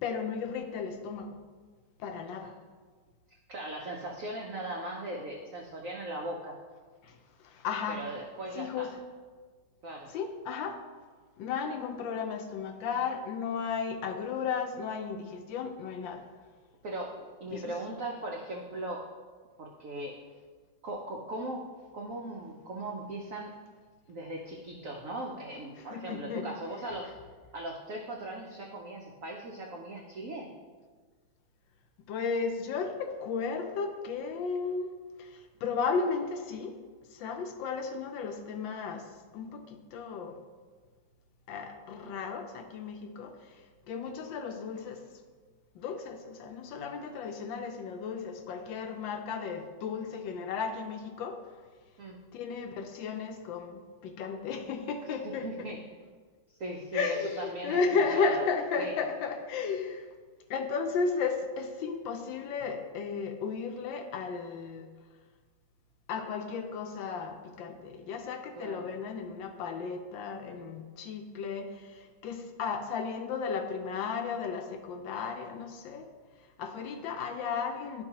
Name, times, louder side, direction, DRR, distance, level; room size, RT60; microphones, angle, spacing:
voice 1, 0.0-1.4 2.0-2.6 7.0-8.0 8.5-9.0 10.1-10.8 11.4-16.3 17.5-17.7 25.9-26.5 32.1-34.9 35.2-36.8 37.1-40.4 41.5-45.0 45.7-51.4 52.3-55.7 56.9-60.1 60.5-64.9 66.1-76.1 76.6-78.0, left 5 dB, 75° left, 6 dB, 1.2 m, -34 dB
voice 2, 3.3-6.6 7.9-8.9 9.8-10.1 16.8-19.1 19.6-20.2 20.8-21.7 21.9-23.5 24.1-27.1 27.5-30.5 52.0-52.2 55.2-55.8 56.5-57.8 58.1-58.4 58.8-58.9 68.6-68.9, right 1 dB, 80° right, 0 dB, 0.7 m, -39 dB
11.5 x 4.5 x 2.9 m, 1.5 s
omnidirectional pair, 2.3 m